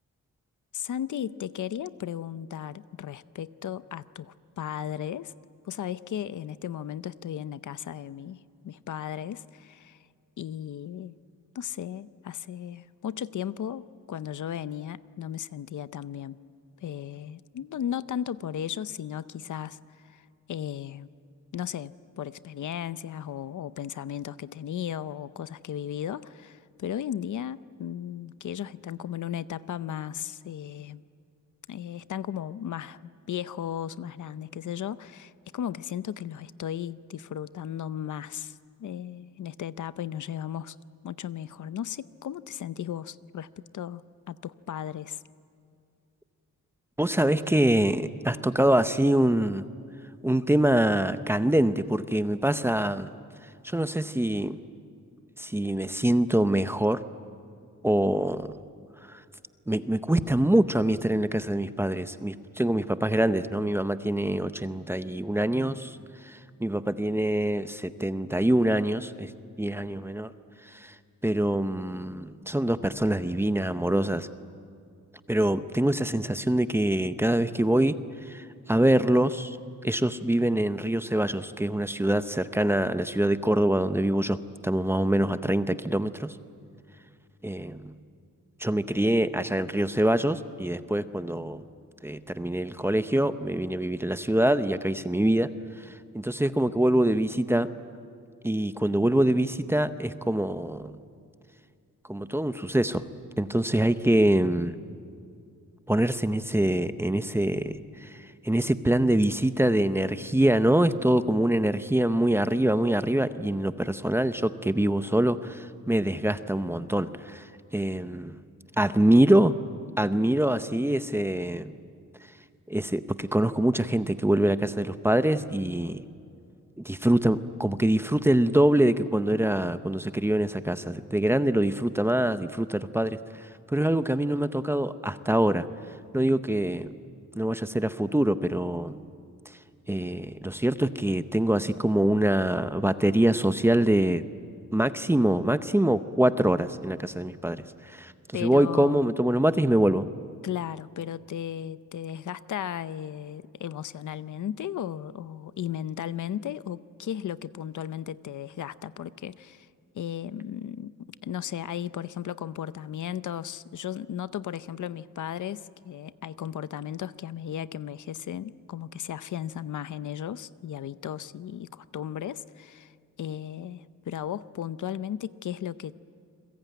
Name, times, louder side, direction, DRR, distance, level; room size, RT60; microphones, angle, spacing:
voice 1, 0.7-5.3 5.6-10.0 10.4-11.1 11.5-16.4 16.8-21.1 21.5-31.0 31.7-40.8 41.0-43.5 43.7-45.2 148.3-149.0 150.4-159.7 159.9-172.9 173.2-175.9, left 10 dB, 65° left, 16 dB, 0.7 m, -35 dB
voice 2, 47.0-49.6 50.2-53.1 53.6-54.6 55.4-57.0 57.8-58.6 59.1-59.2 59.7-66.0 66.2-69.3 69.6-70.3 70.7-70.9 71.2-74.3 75.3-78.0 78.2-79.6 79.8-84.4 84.6-86.3 87.4-87.9 88.6-91.6 92.0-95.5 95.8-95.9 96.1-97.7 98.4-100.9 102.1-103.0 103.4-104.7 105.9-118.4 118.8-119.5 120.0-121.7 122.7-126.0 126.8-135.7 136.1-136.9 137.3-139.0 139.9-144.2 144.7-148.1 148.4-150.0, right 1 dB, 5° right, 11 dB, 0.6 m, -24 dB
29.5 x 21.5 x 9.3 m, 2.4 s
wide cardioid pair, 170°, 32 cm